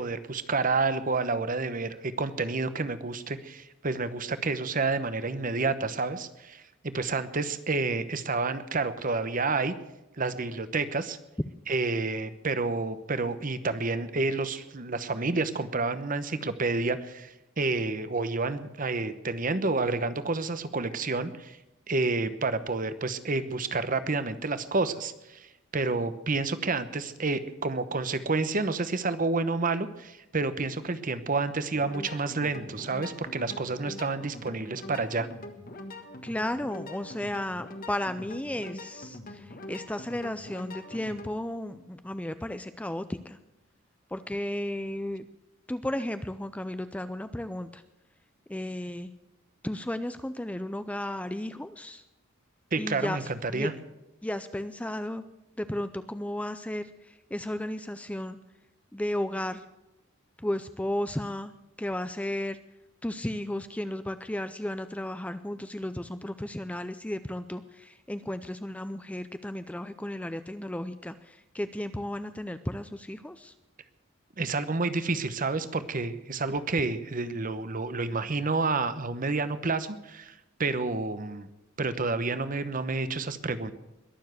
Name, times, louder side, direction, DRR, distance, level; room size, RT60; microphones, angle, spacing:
voice 1, 0.0-9.7 10.2-11.2 11.7-21.6 21.9-35.3 52.7-53.7 74.4-80.3 80.6-81.5 81.8-83.7, right 3 dB, 40° right, 12 dB, 1.0 m, -29 dB
sound 1, 31.7-41.3, left 1 dB, 45° left, 1.5 m, -43 dB
voice 2, 36.2-43.4 44.1-45.2 45.7-47.8 48.5-49.1 49.6-52.0 52.8-53.7 54.2-55.2 55.6-58.4 58.9-59.6 60.4-62.6 63.0-73.5, left 1 dB, 5° left, 11 dB, 0.5 m, -34 dB
21.5 x 7.2 x 7.9 m, 0.94 s
head